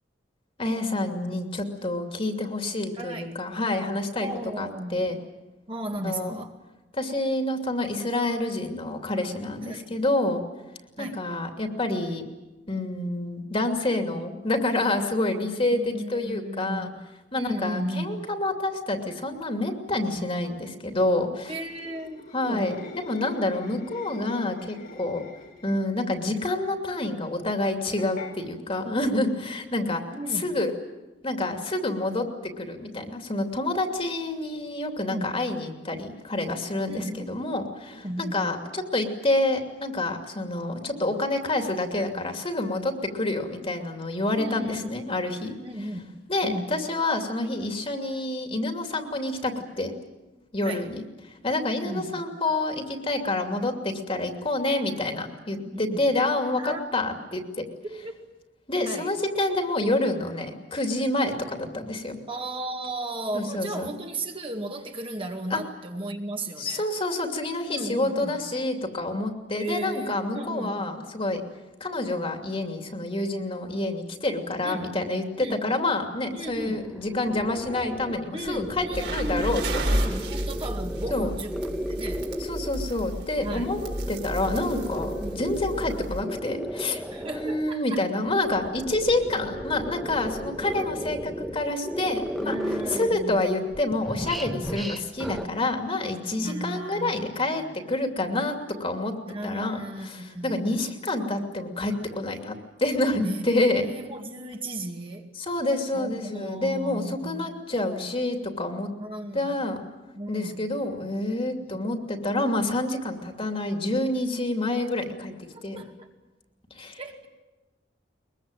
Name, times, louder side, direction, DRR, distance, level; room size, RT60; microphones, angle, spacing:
voice 1, 0.6-4.3 4.6-5.2 6.0-6.4 6.9-10.4 11.0-12.2 12.7-16.9 17.3-21.5 22.3-25.2 25.6-30.0 30.3-30.7 31.2-32.2 32.6-45.5 46.3-49.9 50.5-57.6 58.7-62.2 63.3-63.9 65.5-65.6 66.6-71.4 71.8-79.8 81.1-81.3 82.4-83.8 84.1-87.0 87.3-92.6 92.9-99.1 99.4-103.8 105.4-108.9 109.3-109.8 110.3-115.3 115.6-115.9 116.7-117.0, left 2 dB, 30° left, 4 dB, 2.8 m, -28 dB
voice 2, 3.0-3.4 4.2-5.1 5.7-6.5 9.6-10.0 11.0-11.2 15.7-17.0 17.3-18.2 21.5-22.8 30.1-30.5 35.1-35.4 36.9-37.4 38.0-38.6 44.4-44.9 45.6-46.8 50.6-50.9 51.8-52.2 55.6-56.0 56.6-56.9 57.8-58.1 58.8-59.1 59.8-59.9 62.3-66.8 67.7-68.5 69.6-71.1 74.6-74.9 75.4-75.8 76.3-76.9 78.3-82.3 83.4-83.7 85.2-85.4 87.1-88.0 92.4-93.5 96.3-97.7 99.3-100.6 103.2-105.3 105.9-107.6 109.0-109.6 110.1-110.7 111.6-111.9 115.5-116.1 117.0-117.3, right 1 dB, 30° right, 3 dB, 2.2 m, -35 dB
sound 1, 21.7-25.9 28.0-28.4, left 2 dB, 55° left, 3.6 m, -44 dB
sound 2, 76.4-82.9 83.4-87.7 88.3-93.4 93.7-95.5, equal, ahead, 1.5 m, -35 dB
sound 3, 78.9-86.2, right 1 dB, 60° right, 3.9 m, -32 dB
22.5 x 22.5 x 9.2 m, 1.1 s
head